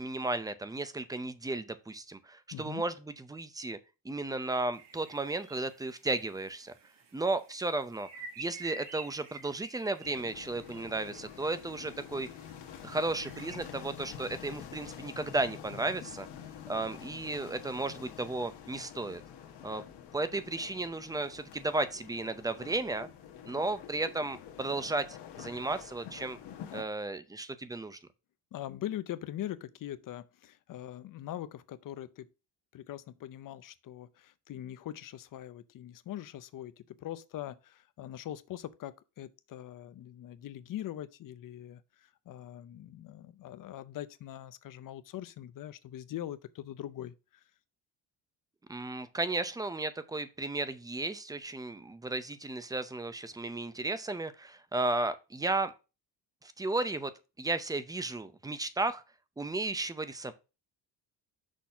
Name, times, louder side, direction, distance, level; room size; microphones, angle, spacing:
voice 1, 0.0-3.8 4.0-6.7 7.1-8.1 8.4-12.3 12.8-16.3 16.7-19.2 19.6-19.8 20.1-23.1 23.5-26.4 26.7-28.0 48.7-55.7 56.4-57.1 57.4-59.0 59.4-60.3, right 2 dB, 10° right, 0.5 m, -34 dB
voice 2, 2.5-2.8 28.5-32.3 32.7-47.4, left 12 dB, 50° left, 0.7 m, -42 dB
sound 1, 4.7-13.6, right 3 dB, 70° right, 1.6 m, -50 dB
sound 2, 10.0-26.8, left 9 dB, 65° left, 1.3 m, -47 dB
6.3 x 4.0 x 5.6 m
cardioid pair, 145°, 43 cm